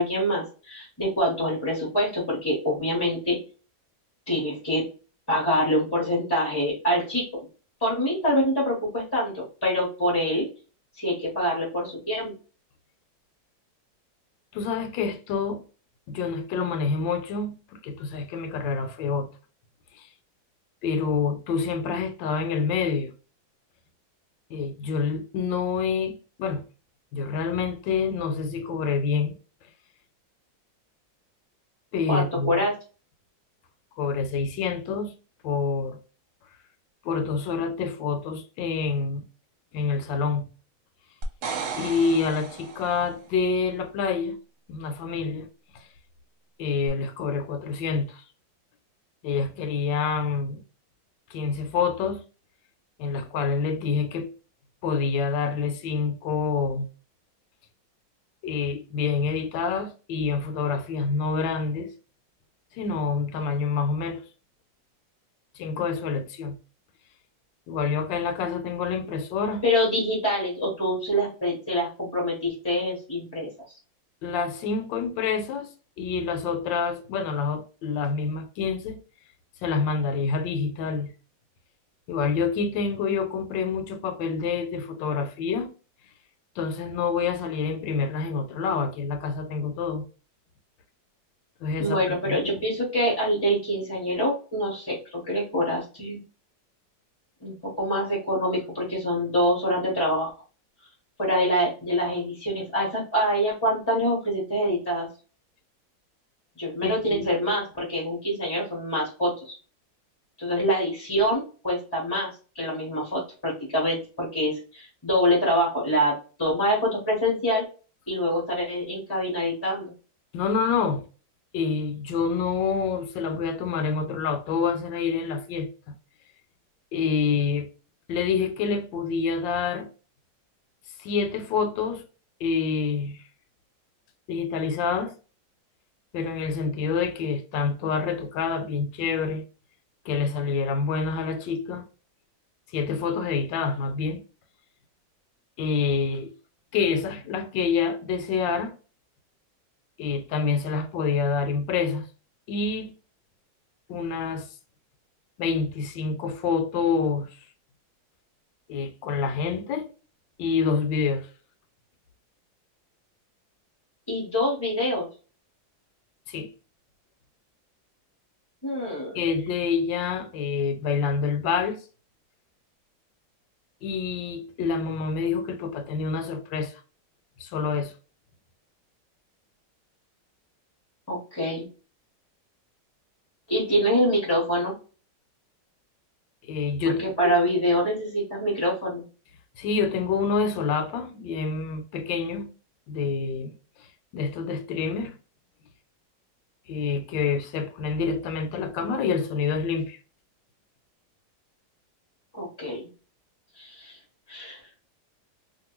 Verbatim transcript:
alguien más de cuánto es el presupuesto, porque obviamente tienes que pagarle un porcentaje al chico. Por mí tal vez no te preocupes tanto, pero por él sí hay que pagarle por su tiempo. Tú sabes que esto yo no es que lo maneje mucho, porque tú sabes que mi carrera fue otra, pero tú siempre has estado en el medio. Eh, yo no he, bueno, yo realmente no sé si cobré bien, ¿Cuánto pero cobraste? cobré seiscientos por, por dos horas de fotos en, en el salón. Y a la chica de la playa, una familia, eh, les cobré cuatrocientos. Ellas querían quince fotos, en las cuales les dije que podía darle cinco eh, bien editadas y en fotografías no grandes, sino un tamaño más o menos, cinco de su elección. Igual yo acá en la casa tengo la impresora, Pero digitales, o tú se las, pre- se las comprometiste impresas. las cinco impresas y las otras, bueno, las, ot- las mismas quince se las mandaría a digitales. Igual yo aquí tengo, yo compré mucho papel de, de fotografía, entonces no voy a salir a imprimirlas en otro lado, aquí en la casa tengo todo. Entonces esa Bueno, pero parte, yo pienso que al del quinceañero, no sé, creo que le cobraste un poco más económico porque son dos horas de trabajo. Fuera de, la, de las ediciones. ¿A, esa, a ella cuántas les ofreciste editadas? Yo me lo tiene que ser más porque en un quinceañero son más fotos. Entonces la edición cuesta más que la misma foto prácticamente porque es doble trabajo. La toma de fotos presencial y luego estar en, en cabina editando. no, no, no, eh, yo no se las voy a tomar en otro lado, todo va a ser ahí en la fiesta. Eh, le dije que le podía dar siete fotos eh, digitalizadas, pero en el sentido de que están todas retocadas, bien chévere, que le salieran buenas a la chica, siete fotos editadas más bien, eh, que esas, las que ella deseara, eh, también se las podía dar impresas, y unas veinticinco fotos eh, con la gente y dos videos. Y dos videos. Sí, Hmm, es de ella eh, bailando el vals y la mamá me dijo que el papá tenía una sorpresa, solo eso. ok. Y tienes el micrófono, Eh, yo, porque para video necesitas micrófono. sí, yo tengo uno de solapa, bien pequeño, de, de estos de streamer, eh, que se ponen directamente a la cámara y el sonido es limpio. Ok.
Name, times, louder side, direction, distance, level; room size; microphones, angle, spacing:
voice 1, 0.0-3.4 4.3-4.8 5.3-7.3 7.8-10.5 11.0-12.3 32.1-32.7 69.6-73.5 91.8-96.2 97.4-100.3 101.2-105.1 106.6-109.6 110.4-117.7 118.1-119.9 164.1-165.1 168.6-169.2 181.1-181.7 183.5-184.7 187.0-189.0 202.3-202.9 203.6-204.0 204.3-204.6, equal, 20° left, 0.7 m, -25 dB
voice 2, 14.5-15.6 16.1-19.3 20.0-20.1 20.8-23.1 24.5-26.6 27.1-29.4 31.9-32.6 34.0-35.1 35.4-36.0 37.0-39.2 39.7-40.4 41.8-44.4 44.7-45.5 45.7-45.9 46.6-48.2 49.2-50.6 51.3-52.2 53.0-54.3 54.8-56.9 58.4-61.9 62.7-64.2 65.6-66.6 67.7-69.6 74.2-75.7 76.0-79.0 79.6-81.1 82.1-85.7 86.6-90.0 91.6-92.6 106.8-107.3 120.3-121.0 121.5-125.7 126.9-127.7 128.1-129.9 131.0-132.0 132.4-133.2 134.3-135.1 136.1-139.4 140.1-141.8 142.7-144.2 145.6-146.3 146.7-148.7 150.0-152.1 152.5-152.9 153.9-154.5 155.4-157.3 158.7-159.9 160.4-161.3 166.3-166.5 169.1-171.8 173.8-176.8 177.4-177.9 186.5-187.1 189.6-192.5 192.9-193.5 194.1-195.1 196.7-200.0, left 5 dB, 75° left, 1.3 m, -27 dB
sound 1, 41.2-43.1 46.9-47.0, right 5 dB, 60° right, 1.1 m, -34 dB
2.9 x 2.5 x 2.9 m
omnidirectional pair, 2.1 m